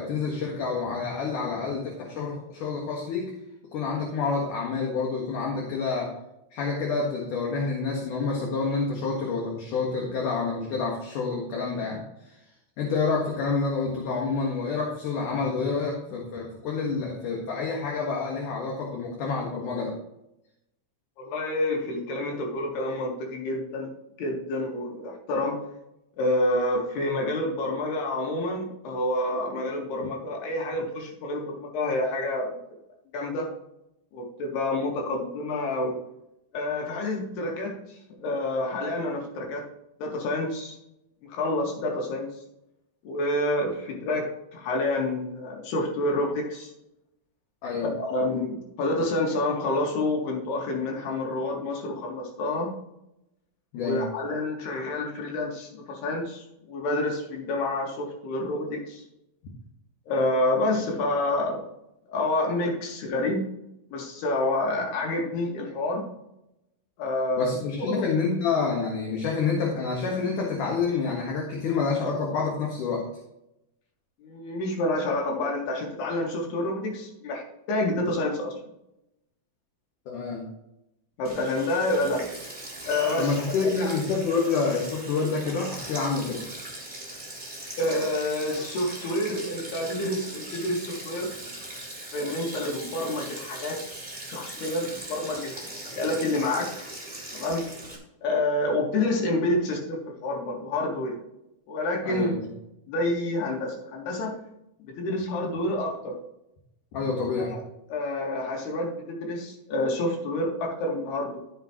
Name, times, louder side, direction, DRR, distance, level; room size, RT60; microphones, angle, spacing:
voice 1, 0.0-3.3 3.7-6.1 6.5-12.4 12.8-19.9 47.6-47.9 53.7-54.0 67.4-73.0 80.1-80.5 83.2-86.4 102.0-102.3 106.9-107.5, left 4 dB, 60° left, -1 dB, 2.8 m, -28 dB
voice 2, 21.2-23.9 24.2-25.6 26.2-32.6 33.1-33.5 34.1-36.0 36.5-39.6 40.0-40.8 41.3-42.3 43.0-46.7 47.8-52.7 53.8-59.0 60.1-61.6 62.1-63.4 63.9-66.0 67.0-68.1 74.2-78.5 81.2-82.3 82.9-83.7 87.8-91.3 92.1-93.8 94.3-95.5 95.9-96.7 97.3-97.6 98.2-101.2 101.7-102.4 102.9-104.4 104.8-106.2 107.0-107.6 107.9-111.4, left 1 dB, 85° left, -1 dB, 4.1 m, -28 dB
Sink (filling or washing), 81.2-98.0, right 1 dB, 15° right, 2.3 m, -40 dB
14.0 x 7.3 x 3.1 m, 0.86 s
omnidirectional pair, 4.5 m